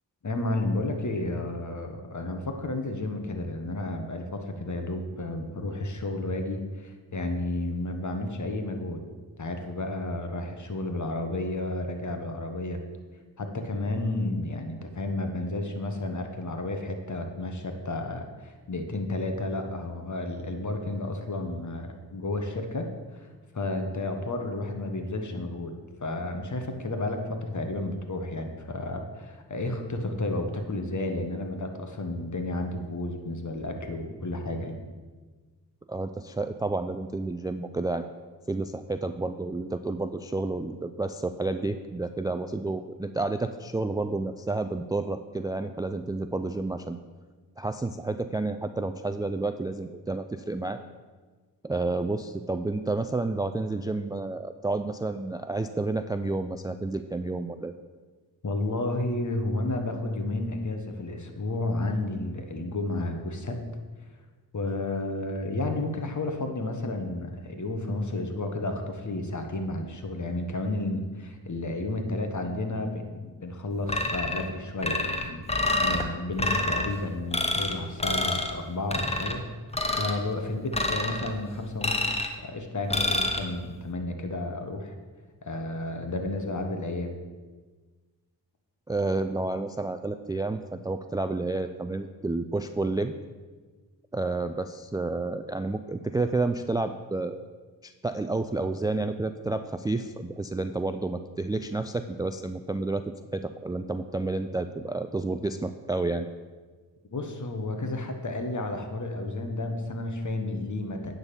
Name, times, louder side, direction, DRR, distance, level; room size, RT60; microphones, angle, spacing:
voice 1, 0.2-9.0 9.4-12.8 13.4-23.3 23.5-25.7 26.0-34.8 58.4-63.7 64.5-75.4 75.8-79.5 80.0-82.1 82.4-84.9 85.4-87.1 107.1-111.1, left 2 dB, 40° left, 5 dB, 1.4 m, -32 dB
voice 2, 35.9-38.1 38.5-47.0 47.6-50.8 51.6-57.7 88.9-93.1 94.1-97.4 97.8-103.0 103.3-106.3, right 2 dB, 10° right, 8 dB, 0.3 m, -30 dB
sound 1, 73.9-74.5 74.8-76.0 76.4-76.9 77.3-77.7 78.0-78.5 78.9-79.4 79.7-80.2 80.7-81.3 81.8-82.4 82.9-83.4, left 2 dB, 15° left, 1.0 m, -27 dB
9.6 x 4.1 x 7.0 m, 1.4 s
cardioid pair, 45°, 43 cm